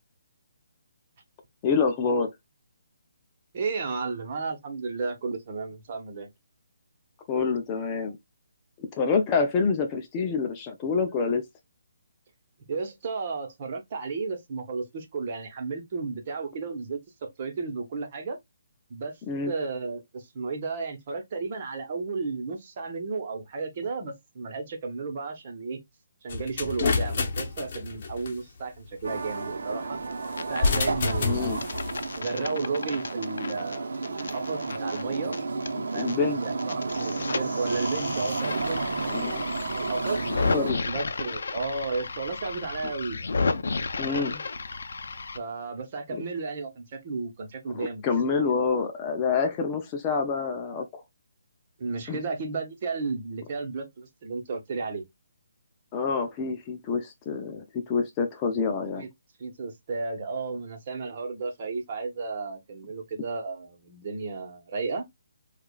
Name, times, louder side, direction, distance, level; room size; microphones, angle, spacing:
voice 1, 1.6-2.3 7.3-8.2 8.8-11.4 19.3-19.5 31.2-31.6 35.8-36.4 39.1-39.4 40.5-40.8 44.0-44.3 46.1-46.2 47.7-51.0 52.1-52.2 55.9-59.1, left 5 dB, 20° left, 0.5 m, -27 dB
voice 2, 3.5-6.3 12.7-18.4 18.9-25.8 26.2-30.0 30.5-31.7 32.2-35.4 35.9-40.2 40.8-43.2 44.0-44.4 45.3-48.0 48.3-48.4 51.8-55.0 59.0-59.1 59.4-65.1, right 4 dB, 40° right, 1.0 m, -33 dB
sound 1, 26.3-28.3 30.5-32.0, left 3 dB, 45° left, 0.9 m, -28 dB
sound 2, 29.0-40.7, right 3 dB, 75° right, 0.8 m, -32 dB
sound 3, 30.1-30.8 31.1-36.2 36.4-45.4, left 4 dB, 70° left, 0.5 m, -33 dB
4.7 x 2.4 x 2.3 m
hypercardioid pair, 160°, 0 cm